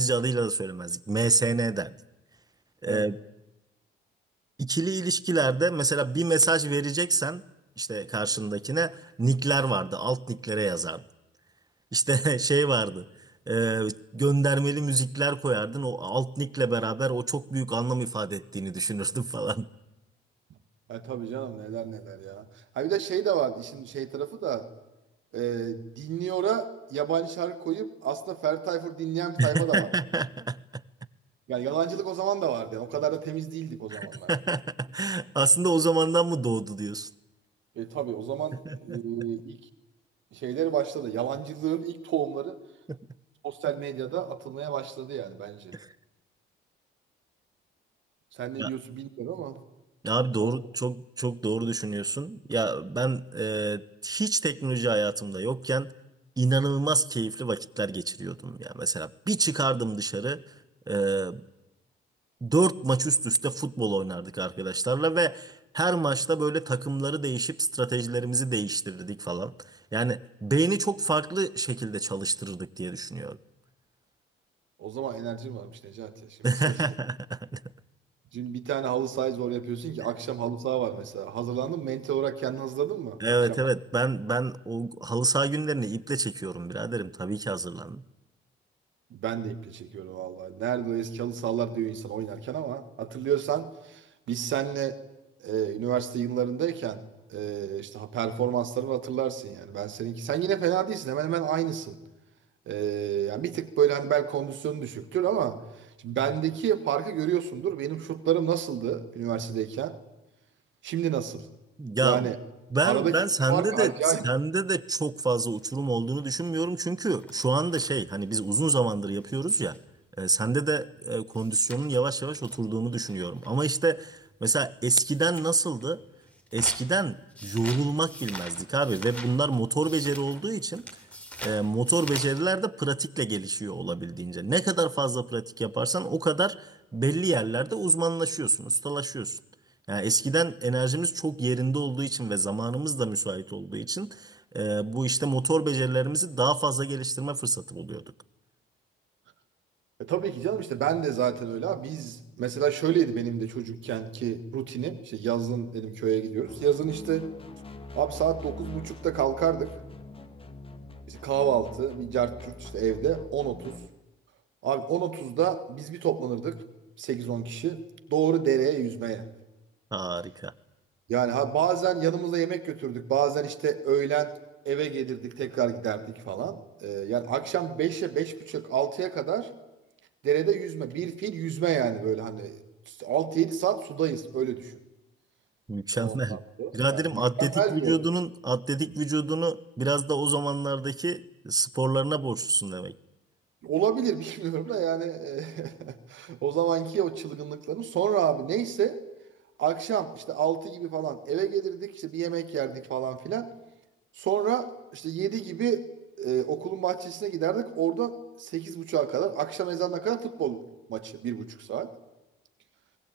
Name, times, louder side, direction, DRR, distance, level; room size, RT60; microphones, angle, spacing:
voice 1, 0.0-2.0 2.8-3.2 4.6-7.4 7.8-11.0 11.9-13.0 13.5-19.7 29.4-30.8 33.9-37.1 38.6-39.0 42.9-43.0 45.7-45.9 48.6-48.7 50.0-55.9 56.4-60.4 60.9-61.4 62.4-73.4 76.4-77.6 83.2-88.0 111.8-112.3 112.7-113.9 114.2-119.8 120.2-126.0 126.5-130.9 131.4-139.4 139.9-148.0 169.9-170.5 185.7-186.4 186.7-192.9, right 3 dB, 20° right, 17 dB, 1.0 m, -27 dB
voice 2, 20.9-22.5 22.7-24.6 25.3-29.9 31.5-34.3 37.8-39.6 40.3-42.6 43.4-45.7 48.4-49.6 50.4-50.5 74.8-76.1 76.7-76.8 78.3-83.2 83.5-83.6 89.2-94.0 94.3-95.0 95.4-97.0 97.3-102.0 102.7-105.6 106.0-110.0 110.8-111.4 112.0-112.3 112.8-113.2 113.5-114.2 150.0-157.3 157.9-159.7 161.1-163.8 164.6-166.6 167.0-167.8 168.1-169.2 171.1-174.3 174.6-179.5 180.2-182.6 182.9-184.7 185.9-187.0 187.4-188.0 193.6-199.0 199.6-203.5 204.2-205.8 206.2-210.6 210.9-211.9, right 10 dB, 70° right, 10 dB, 1.6 m, -29 dB
sound 1, 115.4-119.9 120.3-120.4 120.6-120.7 121.0-121.1 121.3-123.7 124.2-124.4 124.9-125.5 125.8-132.4, equal, 5° left, 3.6 m, -43 dB
sound 2, 156.5-163.9, left 2 dB, 30° left, 2.1 m, -43 dB
28.0 x 20.0 x 8.8 m, 0.96 s
cardioid pair, 90°, 20 cm